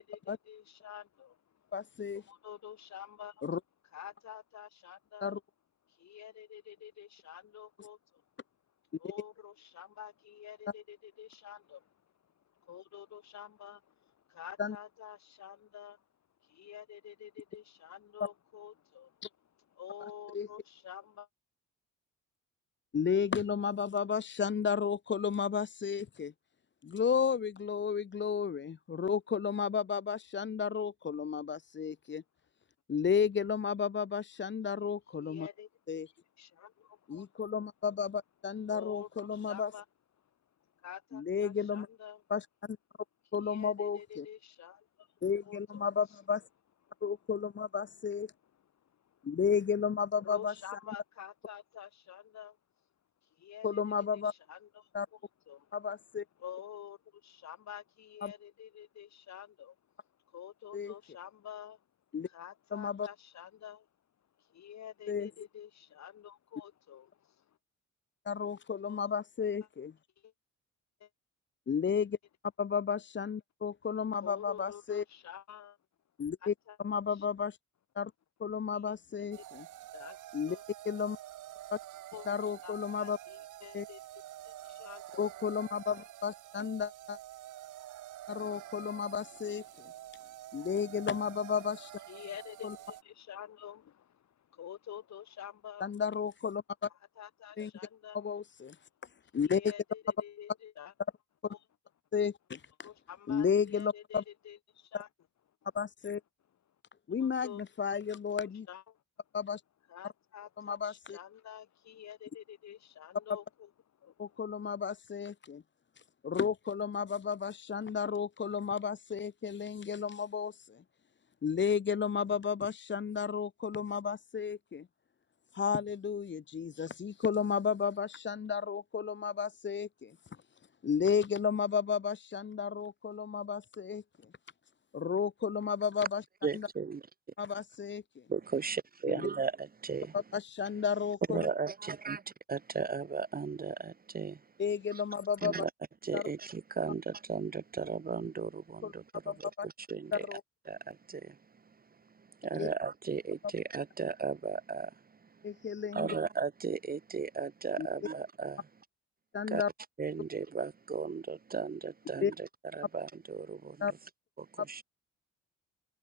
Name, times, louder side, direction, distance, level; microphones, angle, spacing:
voice 1, 0.0-1.7 2.1-3.5 3.9-5.3 5.9-8.2 9.0-11.9 12.2-16.0 16.4-19.2 19.8-21.3 35.1-36.0 36.4-37.4 38.7-39.8 40.8-42.2 43.3-45.1 45.4-45.9 46.9-47.0 48.6-49.4 50.2-52.6 53.4-55.2 55.5-55.7 56.4-59.8 60.3-61.8 62.2-63.9 64.4-67.6 68.9-69.0 70.2-70.3 71.0-71.1 74.2-75.8 76.4-77.2 78.7-78.9 79.4-79.5 79.9-80.2 80.5-80.6 82.1-82.4 82.6-84.0 84.4-85.3 89.9-90.2 92.1-96.0 97.2-98.3 99.4-100.9 101.5-101.6 102.8-105.1 107.2-107.6 108.7-109.0 109.9-113.7 114.0-114.6, left 10 dB, 65° left, 5.7 m, -49 dB
voice 2, 1.7-2.2 3.4-3.6 5.2-5.4 14.6-14.7 19.2-19.3 20.3-20.5 22.9-26.3 26.8-32.2 32.9-35.5 35.9-36.1 37.1-39.7 41.1-41.9 42.3-42.4 43.3-44.3 45.2-46.4 47.0-48.3 49.2-50.5 53.6-54.3 54.9-55.1 55.7-56.2 58.2-58.3 60.7-60.9 62.1-62.3 62.7-63.1 65.1-65.3 68.3-69.9 71.7-72.2 72.6-75.0 76.2-76.5 76.8-77.6 78.0-78.1 78.4-79.6 80.3-80.6 80.8-81.2 81.7-81.8 82.3-83.2 83.7-83.8 85.2-87.2 88.3-89.6 90.5-91.9 92.6-92.7 95.8-96.9 97.6-97.7 98.1-98.8 99.3-99.6 101.4-101.5 102.1-102.9 103.3-104.2 105.7-106.2 107.1-108.7 109.3-109.6 110.6-111.2 114.2-115.6 116.2-120.8 121.4-124.8 125.5-130.1 130.8-134.0 134.9-136.2 136.5-136.7 137.4-138.0 139.1-139.2 140.1-141.5 144.6-145.5 146.1-146.2 148.8-148.9 149.3-149.7 150.1-150.4 152.6-152.7 155.4-156.1 157.8-157.9 159.3-159.7 162.2-162.3 163.8-163.9, left 7 dB, 40° left, 1.2 m, -33 dB
sound 1, 79.3-93.0, right 14 dB, 80° right, 4.4 m, -48 dB
voice 3, 136.4-137.0 138.3-140.2 141.3-142.2 142.5-144.4 144.9-145.0 145.4-145.7 146.0-150.2 150.7-151.4 152.4-154.9 155.9-158.6 159.5-159.6 160.0-163.9 164.4-164.8, right 5 dB, 30° right, 1.1 m, -36 dB
cardioid pair, 90°, 30 cm